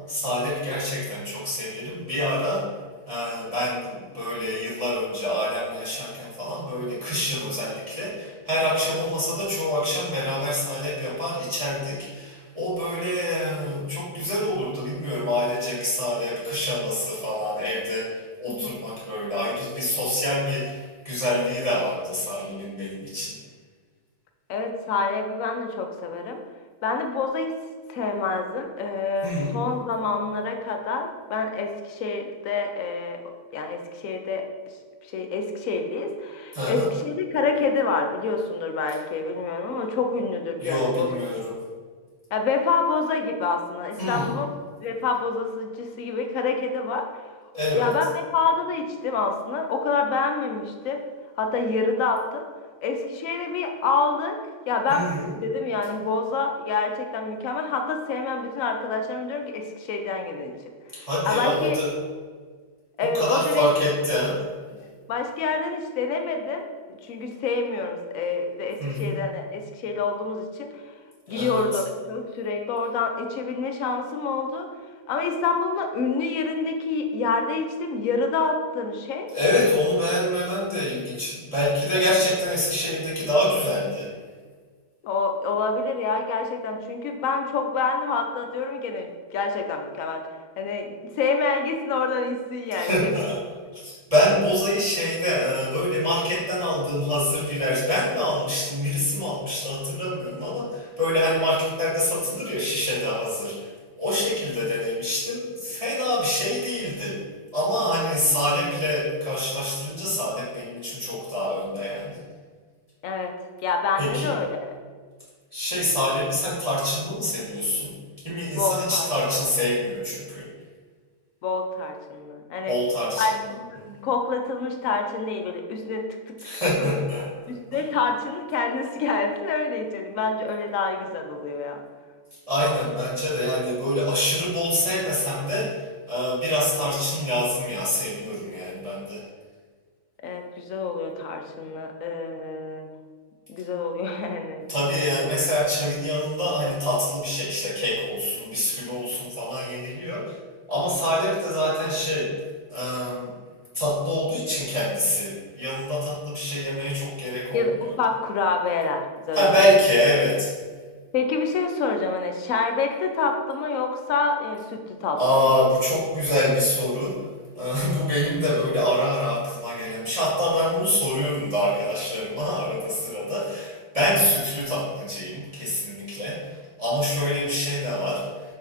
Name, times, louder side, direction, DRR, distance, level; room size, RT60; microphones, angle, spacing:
voice 1, 0.1-2.7 3.0-23.4 29.2-29.6 36.5-36.9 40.6-41.6 44.0-44.3 47.5-47.9 54.9-55.3 60.9-61.9 63.0-64.4 68.8-69.2 71.3-71.6 79.3-84.1 92.8-93.4 93.7-103.7 104.0-107.2 107.5-112.2 114.0-114.3 115.5-117.9 118.2-120.5 122.7-123.2 123.8-124.0 126.4-127.8 132.5-139.2 144.7-150.3 150.7-152.3 152.7-153.3 153.7-157.6 159.3-160.5 165.2-167.2 167.5-178.3, left 1 dB, 20° right, -9 dB, 1.7 m, -25 dB
voice 2, 24.5-26.4 26.8-27.6 27.9-33.2 33.5-34.4 35.1-41.2 42.3-44.5 44.8-47.1 47.7-51.0 51.4-52.5 52.8-54.4 54.7-60.6 61.0-61.8 63.0-63.7 64.7-66.7 67.0-70.9 71.3-74.7 75.1-79.3 85.0-90.3 90.6-93.3 113.0-113.3 113.6-114.8 118.5-119.1 121.4-122.7 123.2-126.4 126.8-126.9 127.5-131.8 140.2-142.9 143.5-144.6 157.5-159.6 161.1-165.5, left 4 dB, 80° left, 4 dB, 0.7 m, -27 dB
6.3 x 5.7 x 2.6 m, 1.5 s
omnidirectional pair, 2.2 m